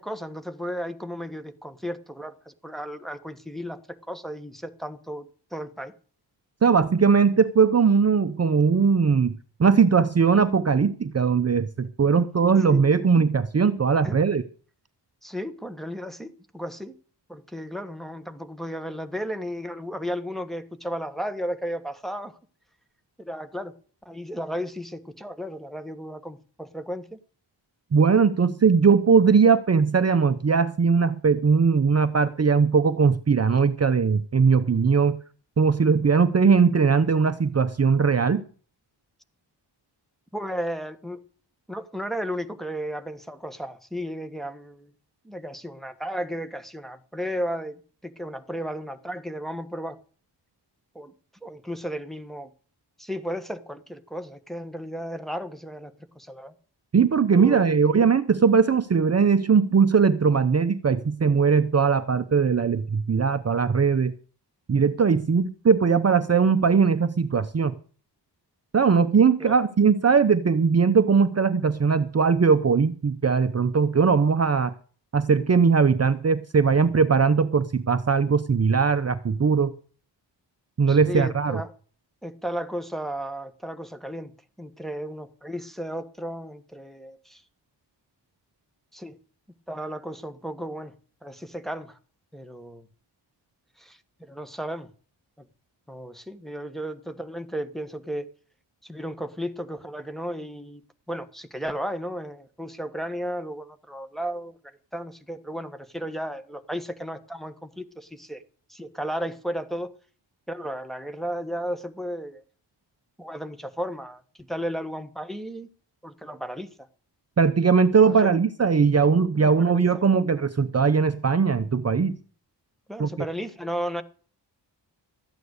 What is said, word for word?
cosas, entonces pues hay como medio desconcierto, claro, al, al coincidir las tres cosas y ser tanto todo el país. O sea, básicamente fue como, un, como un, una situación apocalíptica donde se fueron todos sí. los medios de comunicación, todas las redes. Sí, pues en realidad sí, un poco así, porque claro, no, tampoco podía ver la tele, ni había alguno que escuchaba la radio a ver qué había pasado. Era claro, ahí la radio sí se escuchaba, claro, la radio por frecuencia. Bueno, entonces yo podría pensar, digamos, ya así en una, una parte ya un poco conspiranoica de, en mi opinión, como si lo estuvieran ustedes entrenando en una situación real. Pues no, no era el único que ha pensado cosas así, de que, de que ha sido un ataque, de que ha sido una prueba, de, de que una prueba de un ataque, de vamos a probar, o, o incluso del mismo, sí, puede ser cualquier cosa, es que en realidad es raro que se vean las tres cosas a la vez. Sí, porque mira, eh, obviamente eso parece como si le hubieran hecho un pulso electromagnético, ahí sí se muere toda la parte de la electricidad, todas las redes, directo ahí sí te podía parecer un país en esa situación. Claro, uno quién, quién sabe, dependiendo cómo está la situación actual geopolítica, de pronto, que bueno, vamos a hacer que mis habitantes se vayan preparando por si pasa algo similar a futuro, no les sí, sea raro. Está, está, la cosa, está la cosa caliente, entre unos países, otros, entre... Sí, está la cosa un poco, bueno, a ver si se calma, pero, pero no sabemos. O, sí, yo, yo totalmente pienso que si hubiera un conflicto, que ojalá que no, y bueno, sí que ya lo hay, ¿no? En Rusia, Ucrania, luego en otros lados, Afganistán, no sé qué, pero bueno, me refiero ya a los países que no estamos en conflicto, si se si escalara y fuera todo, claro, la, la guerra ya se puede jugar de muchas formas, quitarle la luz a un país porque lo paraliza. Prácticamente lo paraliza y ya, un, ya uno vio como que el resultado allá en España, en tu país. Claro, porque... se paraliza, no... no...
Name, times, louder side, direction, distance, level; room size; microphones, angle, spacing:
voice 1, 0.0-3.8 4.1-5.3 5.5-5.9 12.1-12.8 14.0-14.2 15.2-17.0 17.3-22.4 23.2-23.7 24.0-27.2 40.3-41.2 41.7-44.9 45.2-50.0 50.9-51.1 51.4-52.5 53.0-56.5 57.3-57.6 69.4-69.6 80.9-81.7 82.2-84.3 84.6-87.4 88.9-89.2 89.7-90.9 91.2-92.0 92.3-92.9 93.8-94.9 95.4-95.5 95.9-98.3 98.8-100.8 101.1-108.4 108.7-109.9 110.5-112.4 113.2-115.7 116.0-116.7 118.1-118.4 119.3-119.9 122.9-124.0, equal, ahead, 1.4 m, -34 dB
voice 2, 6.6-9.3 9.6-14.4 27.9-35.2 35.6-38.4 56.9-64.1 64.7-67.7 68.7-74.7 75.1-79.7 80.8-81.6 117.4-122.2 123.0-123.1, right 5 dB, 35° right, 0.7 m, -20 dB
13.5 x 9.3 x 6.5 m
wide cardioid pair, 130°, 43 cm